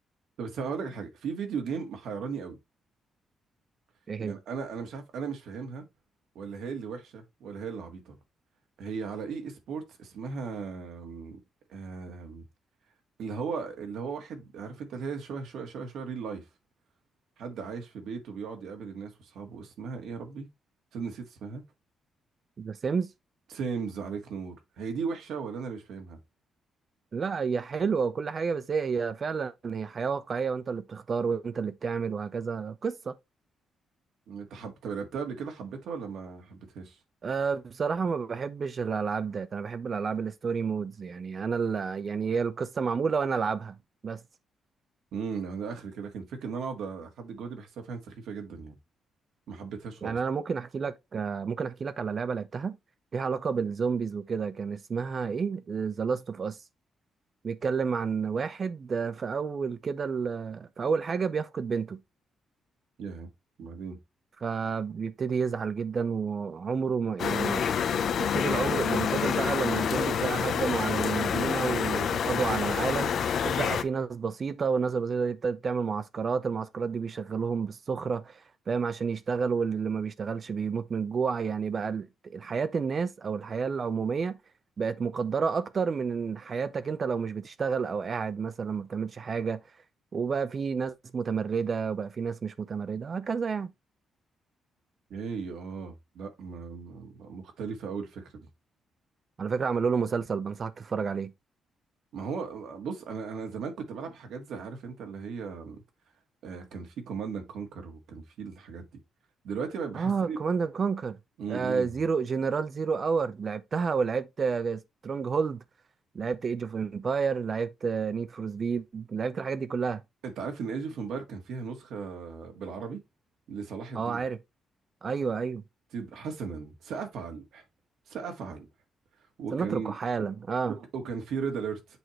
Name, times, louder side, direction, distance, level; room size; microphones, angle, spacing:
voice 1, 0.4-2.6 4.2-5.8 6.4-8.2 8.8-11.4 11.7-12.4 13.2-16.4 17.4-20.5 20.9-21.6 23.5-26.2 34.3-37.0 45.1-48.8 49.5-50.2 63.0-63.3 63.6-64.0 95.1-98.5 102.1-105.8 106.4-108.8 109.4-110.4 111.4-112.0 120.2-123.0 123.5-124.2 125.9-127.6 128.1-128.7 129.4-129.9 130.7-132.0, right 5 dB, 80° right, 1.8 m, -37 dB
voice 2, 4.1-4.4 22.6-23.1 27.1-33.1 37.2-43.8 44.0-44.2 50.0-52.8 53.1-56.6 57.4-62.0 64.4-67.7 68.2-73.1 73.4-84.3 84.8-89.6 90.1-93.7 99.4-101.3 109.9-111.2 111.5-115.6 116.1-120.0 123.9-124.4 125.0-125.6 129.5-130.8, right 5 dB, 40° right, 0.5 m, -30 dB
sound 1, 67.2-73.8, left 7 dB, 65° left, 0.7 m, -28 dB
7.9 x 4.5 x 3.2 m
cardioid pair, 105°, 0 cm